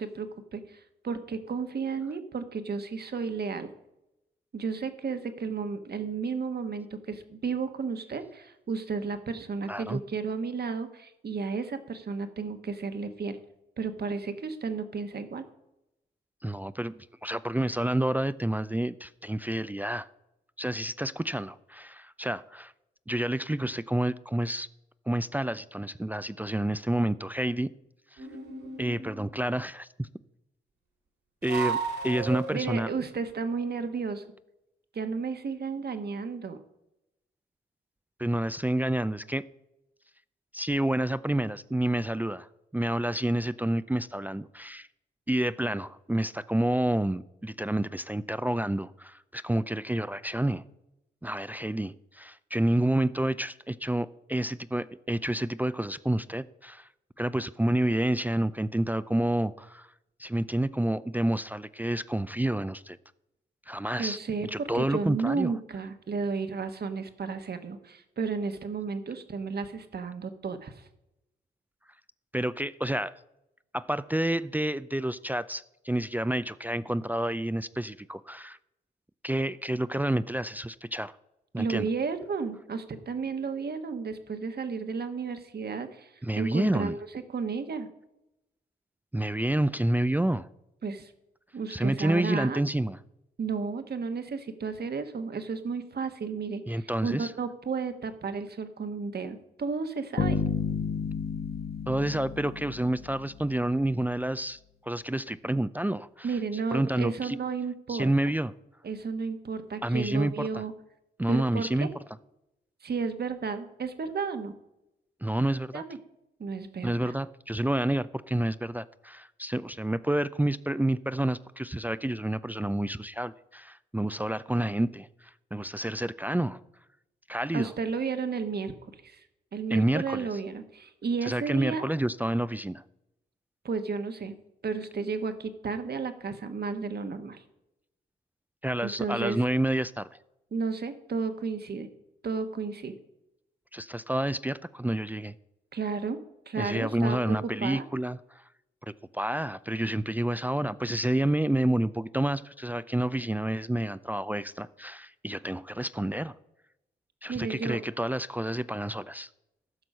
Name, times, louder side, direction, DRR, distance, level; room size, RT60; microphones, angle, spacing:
voice 1, 0.0-3.7 4.5-13.4 13.8-15.5 32.5-34.3 34.9-36.6 64.0-70.9 81.6-87.0 87.3-87.9 90.8-91.1 91.5-92.6 93.4-100.4 106.2-108.1 108.8-110.7 111.3-111.9 112.8-114.5 115.7-116.0 116.4-117.1 127.5-128.7 129.0-129.2 129.5-131.9 133.6-134.3 134.6-137.4 138.8-139.4 140.5-141.9 142.2-142.9 145.7-146.2 146.5-147.8 157.3-157.8, right 5 dB, 50° right, 9 dB, 1.4 m, -33 dB
voice 2, 9.7-10.0 16.4-16.9 17.2-20.1 20.6-22.7 23.1-24.7 25.1-27.7 28.1-28.2 28.8-30.1 31.4-31.8 32.0-32.9 38.2-39.4 40.5-42.5 42.7-44.9 45.3-50.6 51.2-56.9 57.2-59.9 60.2-63.0 63.7-65.5 72.3-73.2 73.7-78.6 79.2-81.1 81.5-81.9 86.2-87.0 89.1-90.5 91.7-93.0 96.7-97.3 101.9-104.6 104.8-106.3 106.7-107.4 107.9-108.5 109.8-110.6 111.2-111.9 115.2-115.8 116.8-125.1 125.5-126.6 127.3-127.7 129.7-130.4 131.2-132.8 138.6-140.1 143.7-145.3 146.6-148.4 149.1-156.3 157.2-159.3, right 1 dB, 10° right, 14 dB, 0.5 m, -29 dB
sound 1, 28.2-29.2 31.4-32.9, right 5 dB, 75° right, 3.3 m, -34 dB
sound 2, 100.2-103.6, left 6 dB, 50° left, 1.3 m, -31 dB
14.5 x 6.1 x 5.5 m, 0.87 s
supercardioid pair, 45°, 21 cm